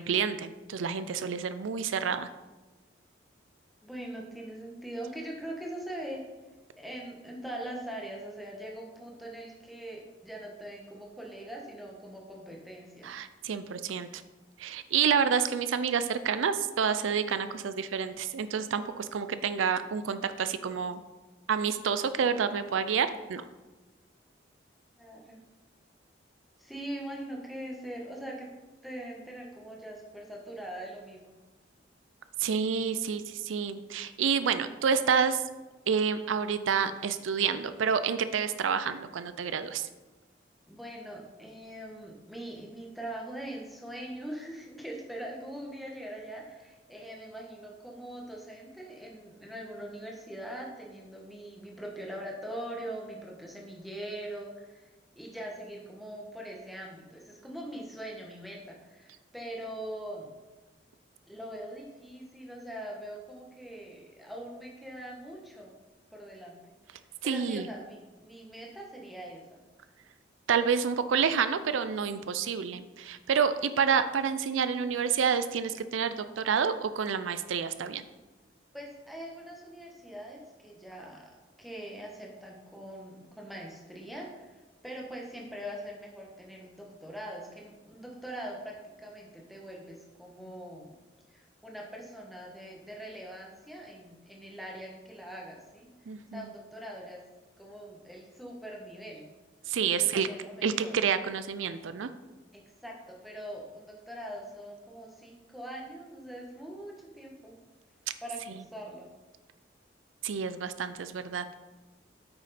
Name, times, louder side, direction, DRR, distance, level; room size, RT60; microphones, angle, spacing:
voice 1, 0.0-2.3 13.0-14.2 14.6-21.0 21.5-23.4 32.4-35.4 35.9-39.9 67.2-67.7 70.5-78.0 96.1-96.5 99.7-100.3 100.6-102.1 110.2-111.4, right 6 dB, 90° right, 12 dB, 0.4 m, -29 dB
voice 2, 3.8-6.2 6.8-13.1 25.0-25.4 26.6-28.5 28.8-31.4 40.7-54.9 55.2-60.3 61.3-65.7 66.1-66.6 67.2-69.6 78.7-90.9 91.3-95.9 96.3-97.2 97.6-99.3 100.0-100.9 102.5-107.5 108.2-109.1, right 1 dB, ahead, -2 dB, 1.2 m, -42 dB
9.1 x 6.3 x 4.2 m, 1.2 s
head